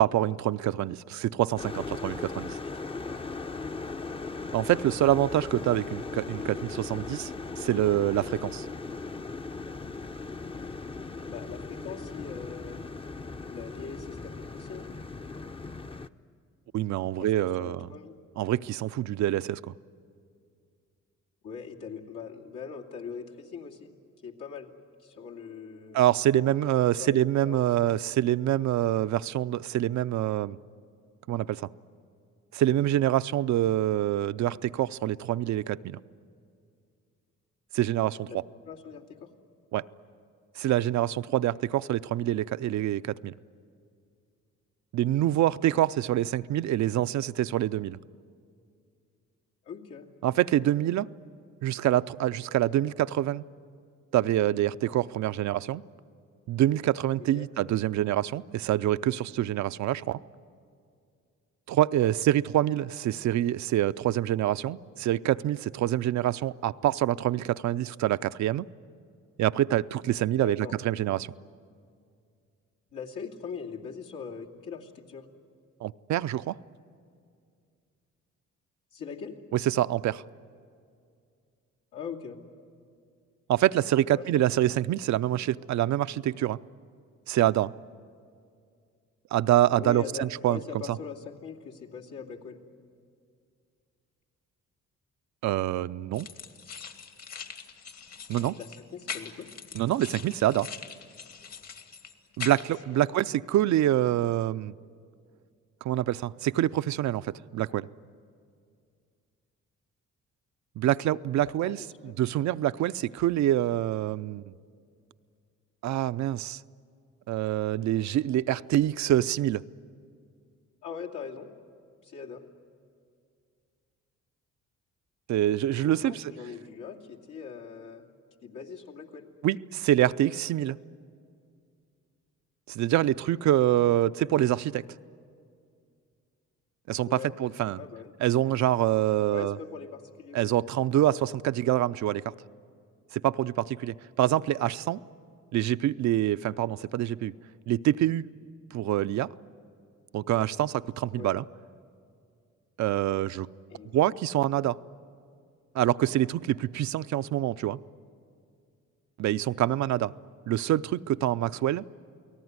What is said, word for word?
par rapport à une trois mille quatre-vingt-dix, parce que c'est trois cent cinquante la trois mille quatre-vingt-dix. En fait, le seul avantage que tu as avec une qua une quatre mille soixante-dix, c'est le la fréquence. Bah, la fréquence, c'est, heu, la vieille six quatre mille aussi, hein. Oui, mais en vrai, heu, trois mille. en vrai, qui s'en fout du D L S S, quoi? Ouais, et tu le bah bah non, tu le ray tracing aussi, qui est pas mal, sur le Alors c'est les mêmes, heu, c'est les mêmes, heu, c'est les mêmes, heu, versions de c'est les mêmes, heu, comment on appelle ça? C'est les mêmes générations de de R T Core sur les trois mille et les quatre mille, hein. C'est génération La trois. génération des R T Core? Ouais. C'est la génération trois des R T Core sur les trois mille et les qua et les quatre mille. Les nouveaux R T Core, c'est sur les cinq mille et les anciens, c'était sur les deux mille. OK. En fait, les deux mille jusqu'à la tr à jusqu'à la deux mille quatre-vingts, tu avais, heu, des R T Core première génération. deux mille quatre-vingts Ti, OK. tu as deuxième génération et ça a duré que sur cette génération-là, je crois. Trois heu, série trois mille, c'est série c'est, heu, troisième génération. Série quatre mille, c'est troisième génération, à part sur la trois mille quatre-vingt-dix où tu as la quatrième et après tu as toutes les cinq mille avec la Attends, quatrième génération. la série trois mille, elle est basée sur, heu, quelle architecture? Ampère, je crois? C'est laquelle? Oui, c'est ça, Ampère. Ah OK. En fait, la série quatre mille et la série cinq mille, c'est la même archi la même architecture, hein. C'est A D A. A D A Ah Ada oui, Lovesen, Ada. je crois, un Ouais, truc c'est à comme ça. partir de la cinq mille que c'est passé à Blackwell. Heu, non. Non, non. La cinq mille, c'est pas Blackwell? Non, non, les cinq mille, c'est A D A. Blacklo Blackwell, c'est que les, hem, comment on appelle ça? C'est que les professionnels, en fait, Blackwell. Blacklow Blackwell, c de souvenir, Blackwell, c'est que les, hem, ah mince, heu, les G les R T X, heu, six mille. Ah ouais, tu as raison, c'est Ada. C'est je je le sais, parce que J'en ai vu un qui était, heu, qui était basé sur Blackwell. oui, c'est les R T X six mille. C'est-à-dire les trucs, heu, tu sais, pour les architectes. Elles sont pas Ouais. faites pour enfin, Ah bah, ouais. elles ont genre, Ouais, heu, c'est pas pour les particuliers, quoi. elles ont trente-deux à soixante-quatre gigas de RAM, tu vois, les cartes. C'est pas pour du particulier. Par exemple, les H cent, les G P U, les enfin, pardon, c'est pas des G P U, les T P U pour, heu, l'I A, donc un H cent, ça coûte trente mille balles, Ouais. hein. Heu, je Et une crois qu'ils sont en A D A, alors que c'est les trucs les plus puissants qu'il y a en ce moment, tu vois? Beh, ils sont quand même en A D A. Le seul truc que tu as en Maxwell,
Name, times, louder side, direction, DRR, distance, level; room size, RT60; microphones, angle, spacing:
voice 1, 0.0-2.6 4.5-8.7 16.7-17.9 18.4-19.7 25.9-30.6 31.3-31.7 32.5-36.0 37.7-38.3 39.7-39.8 40.6-43.3 44.9-48.0 50.2-51.1 51.6-53.4 54.1-55.8 56.5-60.2 61.7-68.7 69.4-71.3 75.8-76.6 79.5-80.2 83.5-86.6 87.3-87.7 89.3-90.6 90.9-91.0 95.4-96.3 98.3-98.6 99.7-100.7 102.4-104.7 105.8-107.9 110.8-114.5 115.8-116.6 117.3-119.6 125.3-126.3 129.4-130.8 132.7-134.8 136.9-137.8 138.2-139.6 140.3-142.2 143.1-145.0 145.5-147.3 147.7-148.2 148.7-149.3 150.1-151.4 152.8-153.5 153.9-154.8 155.7-157.8 159.2-160.1 160.5-161.8, right 13 dB, 65° right, 14 dB, 0.5 m, -26 dB
sound 1, 1.5-16.1, left 3 dB, 20° left, 0.6 m, -38 dB
voice 2, 11.3-12.8 13.4-14.9 17.2-18.1 21.4-23.9 24.2-24.7 25.0-26.0 27.0-27.2 27.5-28.0 38.3-38.4 38.6-39.3 49.7-50.1 57.3-57.5 70.4-70.7 72.9-75.3 78.9-79.4 81.9-82.4 84.1-84.5 89.8-92.6 98.6-99.5 102.9-103.2 111.5-111.8 120.8-121.5 122.0-122.5 125.8-128.1 128.4-129.3 137.0-137.3 137.8-138.1 139.3-140.5 151.2-151.4 153.7-154.0, left 6 dB, 80° left, -2 dB, 2.6 m, -41 dB
sound 2, 96.1-102.8, left 6 dB, 55° left, 2.1 m, -42 dB
29.0 x 18.5 x 9.5 m, 2.3 s
cardioid pair, 90°, 30 cm